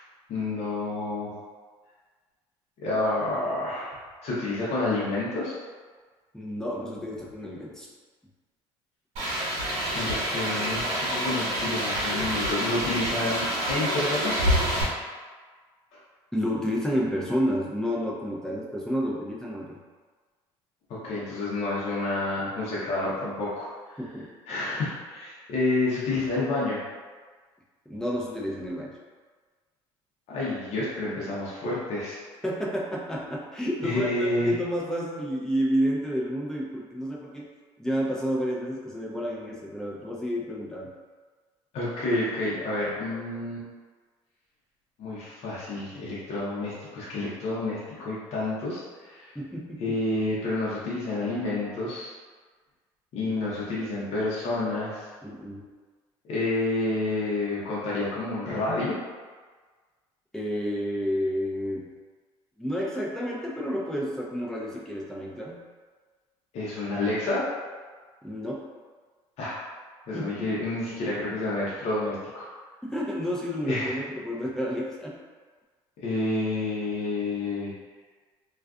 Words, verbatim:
No, ah, ¿se utiliza con alimentos? No, no se utiliza con alimentos. Electrodoméstico que no se utiliza con alimentos. ¿Lo utilizan en personas? Lo utilizan en personas, no, no como tal, las personas lo utilizan o no. Ok, entonces no es una, un secador tampoco. Eh, ¿se utiliza en el baño? No, no se utiliza en el baño. Ay, Dios, pero empezamos fuertes. O sea, te estoy Eh, diciendo más fácil y, y evidente del mundo y porque, no sé por qué ya me ha pasado varias veces que se demoran en ese, pero te voy a seguir preguntando. ok, ok, a ver. mm, muy fácil, electrodoméstico. Es que electrodoméstico hay tantos, eh, pero no se utiliza en alimentos y no se utiliza en personas. Mm, Eh, ¿contaría como un radio? eh, no exactamente, pero lo puedes usar como radio si quieres también, claro. ¿Es una Alexa? No, Ah, eso ni, que- ni siquiera creo que sea un electrodoméstico. no soy un electrodoméstico, pero no es Alexa. Eh,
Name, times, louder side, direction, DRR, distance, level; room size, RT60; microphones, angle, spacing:
voice 1, 0.3-1.4 2.8-5.5 9.9-14.4 20.9-23.7 24.5-26.8 30.3-32.2 33.8-34.5 41.7-43.6 45.0-49.3 49.8-52.1 53.1-55.0 56.2-59.0 66.5-67.5 69.4-69.5 70.1-72.5 73.7-73.9 76.0-77.7, left 2 dB, 60° left, -8 dB, 0.8 m, -29 dB
voice 2, 6.3-7.9 16.3-19.8 24.0-24.3 26.3-26.5 27.9-28.9 32.4-37.5 37.8-40.9 49.3-50.0 53.2-53.3 55.2-55.7 60.3-61.9 62.6-65.6 68.2-68.7 70.1-70.6 72.8-75.2, equal, 5° left, -3 dB, 0.5 m, -30 dB
sound 1, 9.2-14.8, equal, 65° right, 1.1 m, -27 dB
2.4 x 2.4 x 2.3 m, 1.5 s
supercardioid pair, 85°, 13 cm